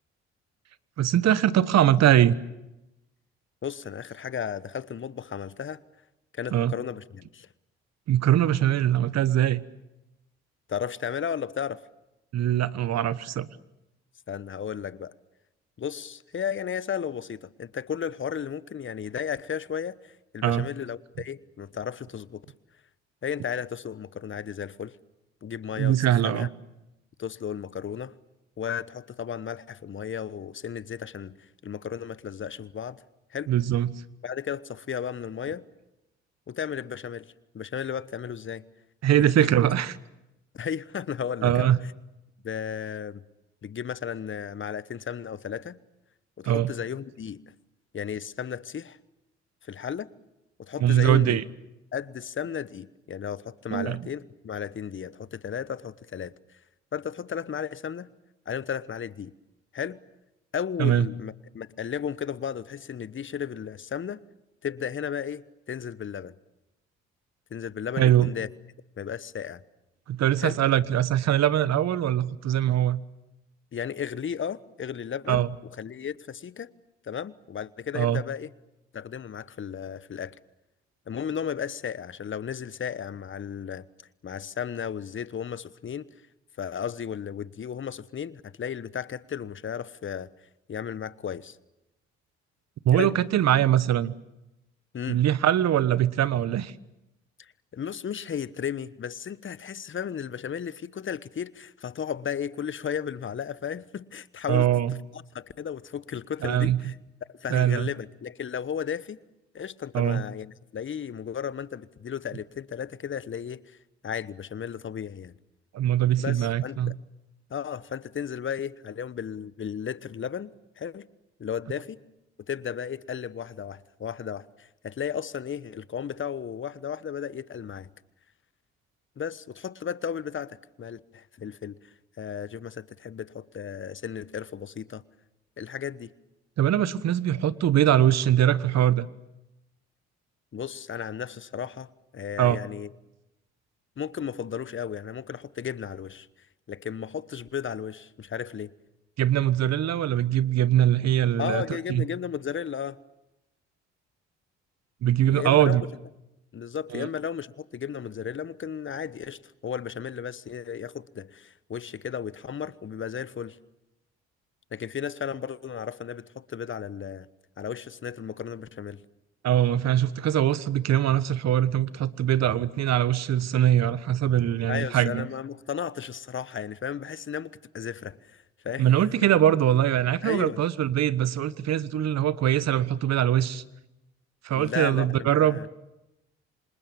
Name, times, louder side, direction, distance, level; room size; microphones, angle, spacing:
voice 1, 1.0-2.4 6.5-6.7 8.1-9.6 12.3-13.5 20.4-20.7 25.8-26.5 33.5-34.0 39.0-40.0 41.4-41.8 46.4-46.7 50.8-51.4 53.7-54.0 60.8-61.1 68.0-68.3 70.1-73.0 75.3-75.5 77.9-78.2 92.8-94.1 95.1-96.7 104.5-104.9 106.4-106.8 107.5-107.9 109.9-110.2 115.7-116.9 136.6-139.1 142.4-142.6 149.2-151.6 151.9-152.0 155.0-155.8 156.9-157.1 169.4-175.2 178.8-183.6 184.4-185.6, right 11 dB, 55° right, 1.3 m, -22 dB
voice 2, 3.6-5.8 6.3-7.5 10.7-11.9 14.3-15.1 15.8-22.5 23.2-25.0 25.4-26.5 27.2-28.1 28.6-33.0 33.3-33.5 34.2-35.6 36.5-38.6 39.4-39.5 40.5-41.9 42.4-43.2 43.6-45.8 46.4-47.4 47.9-49.0 49.6-50.1 50.6-51.4 51.9-56.3 56.9-58.1 58.5-59.3 59.7-60.0 60.5-64.2 64.6-66.3 67.5-68.5 69.0-69.6 70.4-70.6 73.7-75.5 75.8-76.7 77.0-78.5 78.9-80.4 81.1-83.9 84.2-86.1 86.6-90.3 90.7-91.6 92.9-93.1 94.9-95.2 97.4-104.7 105.1-107.0 107.3-109.2 109.5-113.8 114.0-115.3 116.2-116.9 117.5-121.1 121.4-122.0 122.5-127.9 129.2-135.0 135.6-136.1 140.5-142.9 144.0-146.3 146.7-148.7 151.4-153.0 155.3-155.8 156.5-163.6 164.7-167.3 167.6-169.0 174.7-178.9 180.2-180.6 184.5-185.7, left 8 dB, 40° left, 1.2 m, -34 dB
28.0 x 26.0 x 7.2 m
hypercardioid pair, 50°, 32 cm